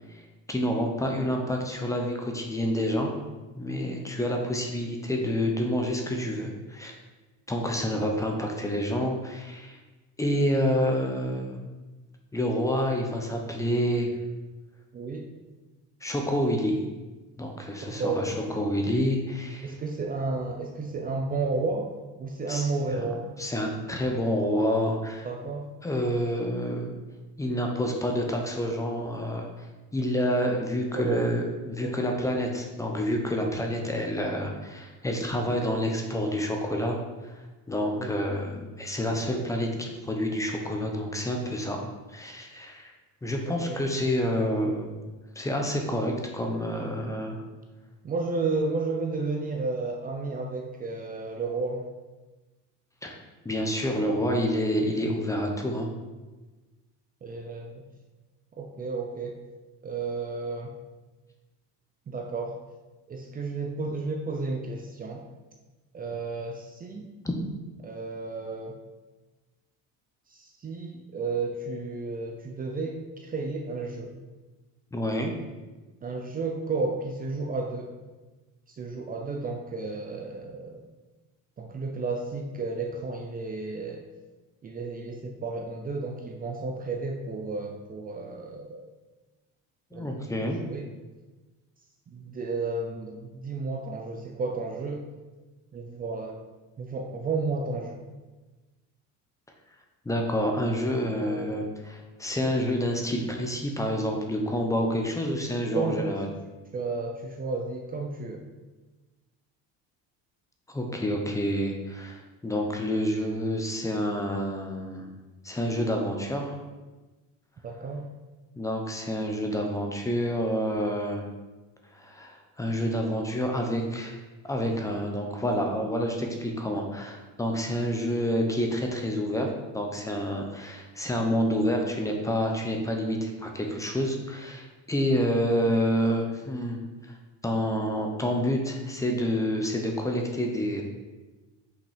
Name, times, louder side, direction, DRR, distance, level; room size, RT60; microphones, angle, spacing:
voice 1, 0.5-3.1 3.6-6.9 7.5-9.8 10.2-11.7 12.3-14.1 16.0-16.8 17.4-19.8 22.5-23.1 23.4-25.3 25.8-26.9 27.4-29.7 29.9-37.0 37.2-41.8 42.1-42.9 43.2-45.0 45.3-47.4 53.0-53.2 53.4-55.9 74.9-75.3 89.9-90.6 100.0-106.3 110.7-115.1 115.4-116.6 118.6-121.3 121.9-136.8 137.1-137.2 137.4-140.8, equal, 10° left, 2 dB, 0.9 m, -28 dB
voice 2, 14.9-15.3 17.8-18.4 19.6-21.9 22.2-23.3 25.2-25.7 30.9-31.3 31.8-32.2 38.0-38.2 43.4-43.8 48.0-51.9 57.2-57.8 58.6-59.4 59.8-60.7 62.1-62.6 63.1-65.2 65.9-67.1 67.8-68.8 70.3-74.1 76.0-77.9 78.8-80.8 81.6-84.0 84.6-88.9 89.9-90.9 92.1-95.1 95.7-96.4 96.8-98.0 105.7-106.0 106.7-108.4 117.6-118.1, right 3 dB, 25° right, 2 dB, 0.7 m, -32 dB
5.9 x 5.6 x 5.1 m, 1.2 s
cardioid pair, 150°, 34 cm